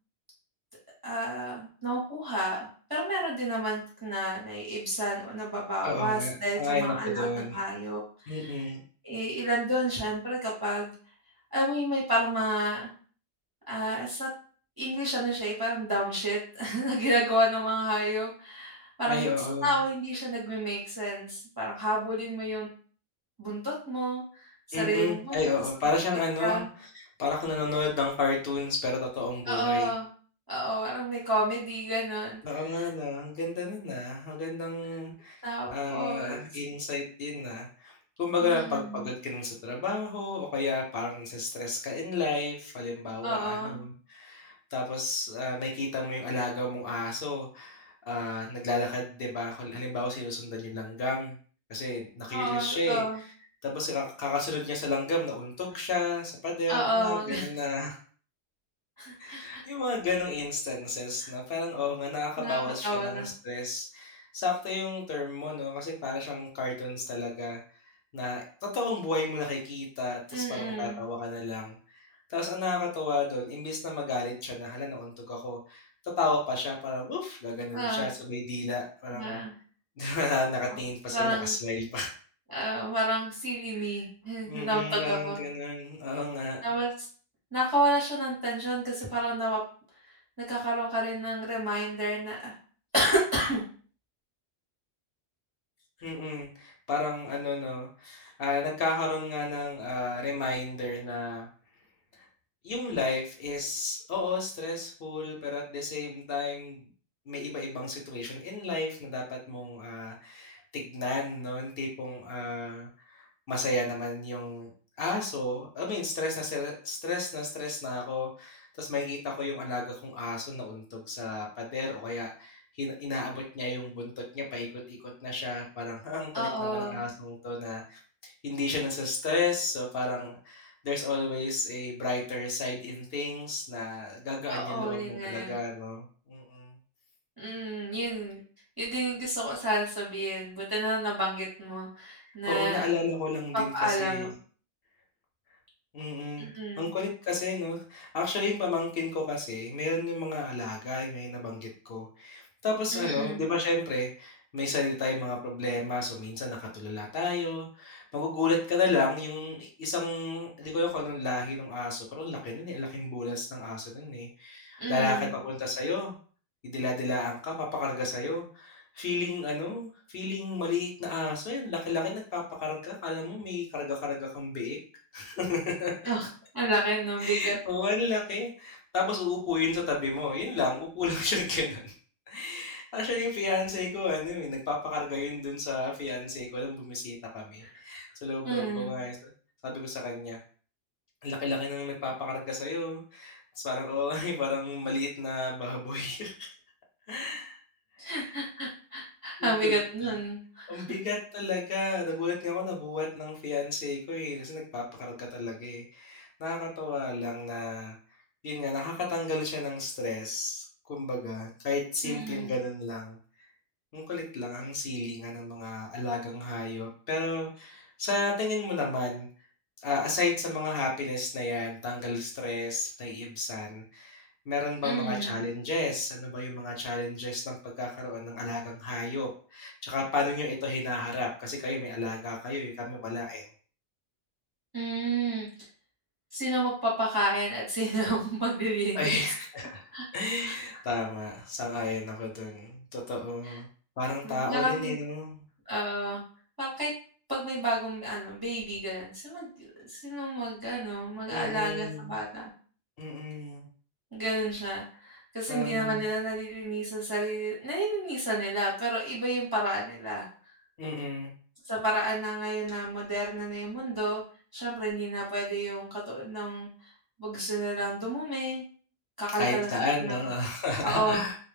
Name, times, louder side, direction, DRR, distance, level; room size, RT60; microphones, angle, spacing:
voice 1, 1.0-8.7 9.0-10.9 11.5-12.9 13.7-14.3 14.8-19.3 19.6-22.7 23.4-25.4 26.4-26.7 29.5-30.1 30.5-32.9 35.4-36.4 38.4-39.1 43.2-43.9 52.3-53.2 56.7-57.5 59.0-59.6 61.2-61.3 62.4-63.3 70.3-71.1 77.7-78.1 79.1-79.5 81.1-81.6 82.5-85.4 86.6-87.1 87.5-89.6 90.4-92.5 92.9-93.6 126.3-127.0 134.5-135.6 137.4-138.4 138.8-142.9 143.5-144.3 146.4-146.9 152.9-153.4 164.8-165.3 176.0-176.3 176.5-177.6 187.6-187.7 188.4-188.9 198.0-200.8 212.0-212.5 224.8-225.4 234.7-235.5 236.3-239.2 239.9-240.0 240.4-240.6 243.4-243.6 244.2-245.0 245.7-246.2 246.6-246.9 247.3-252.5 254.1-260.3 261.6-264.2 264.5-266.9 267.2-268.6 269.2-269.7 270.0-270.3 270.8-271.3, right 1 dB, 25° right, -5 dB, 0.6 m, -30 dB
voice 2, 5.8-7.6 8.3-8.8 19.1-19.7 24.7-26.6 26.9-29.9 32.4-35.4 35.7-37.9 38.2-51.4 51.7-53.0 53.6-58.0 59.2-67.6 68.1-75.9 76.2-79.4 80.0-82.1 84.4-86.6 96.0-101.5 102.2-102.3 102.6-106.8 107.3-114.7 115.0-136.7 142.3-144.3 145.9-146.5 146.8-166.1 166.6-174.8 175.1-175.9 177.2-181.9 182.3-189.3 189.6-190.4 191.2-196.5 197.1-197.6 198.0-198.3 199.4-200.1 200.7-207.9 208.4-213.2 213.9-219.3 219.8-233.4 238.9-239.8 240.1-243.7 244.0-245.4 251.3-252.2 253.0-253.7 255.5-256.0 260.8-261.3 269.3-271.4, left 3 dB, 65° left, 1 dB, 0.8 m, -32 dB
2.1 x 2.1 x 3.2 m, 0.42 s
omnidirectional pair, 1.1 m